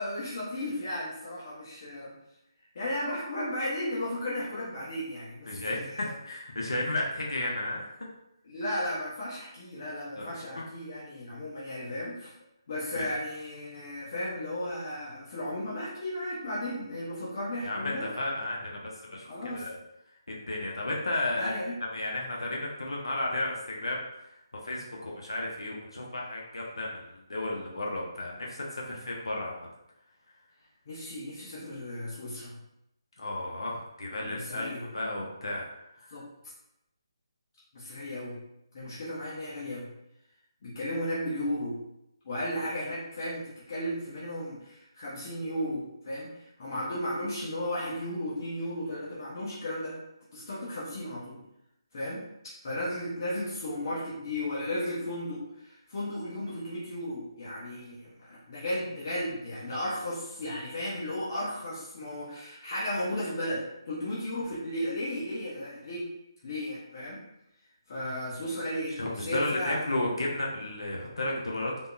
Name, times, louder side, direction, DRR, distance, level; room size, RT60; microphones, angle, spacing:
voice 1, 0.0-2.1 2.7-6.1 8.4-12.3 12.7-18.1 19.3-19.7 21.3-21.8 30.9-32.6 34.3-34.9 36.1-36.2 37.7-38.4 38.7-39.8 40.6-41.8 42.2-46.3 46.6-50.0 50.3-51.4 51.9-52.2 52.6-66.0 66.4-67.2 67.9-70.0, left 1 dB, 45° left, -7 dB, 0.9 m, -34 dB
voice 2, 5.5-8.1 10.2-10.7 12.9-13.1 17.6-19.3 19.5-19.8 20.3-21.5 21.9-24.3 24.6-29.7 33.2-35.7 36.0-36.2 69.0-71.7, left 2 dB, 75° left, -2 dB, 0.6 m, -33 dB
3.5 x 2.1 x 2.6 m, 0.83 s
figure-of-eight pair, 150°, 2 cm